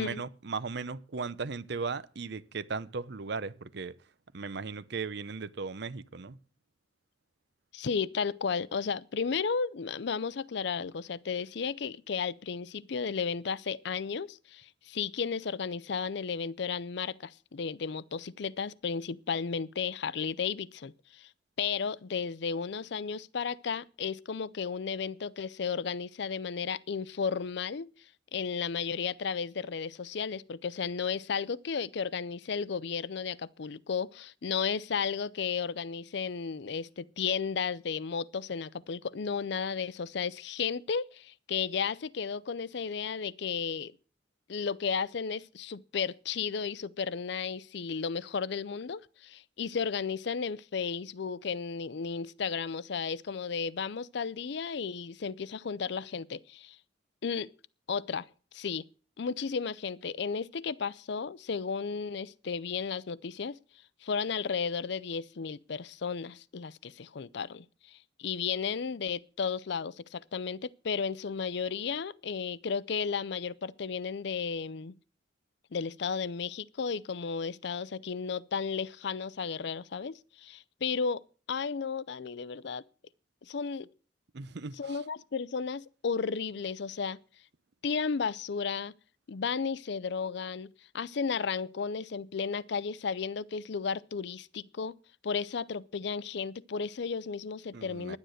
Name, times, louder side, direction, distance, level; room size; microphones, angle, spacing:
voice 1, 0.0-3.9 4.3-6.4 84.3-85.0 97.7-98.2, right 4 dB, 60° right, 0.7 m, -37 dB
voice 2, 7.7-21.3 21.6-27.9 28.3-43.9 44.5-56.8 57.2-57.5 57.9-58.3 58.5-58.9 59.2-63.6 64.0-74.9 75.7-81.2 81.5-82.8 83.5-83.9 84.8-87.2 87.8-88.9 89.3-95.0 95.2-98.2, left 6 dB, 65° left, 0.5 m, -34 dB
10.5 x 10.0 x 6.4 m
head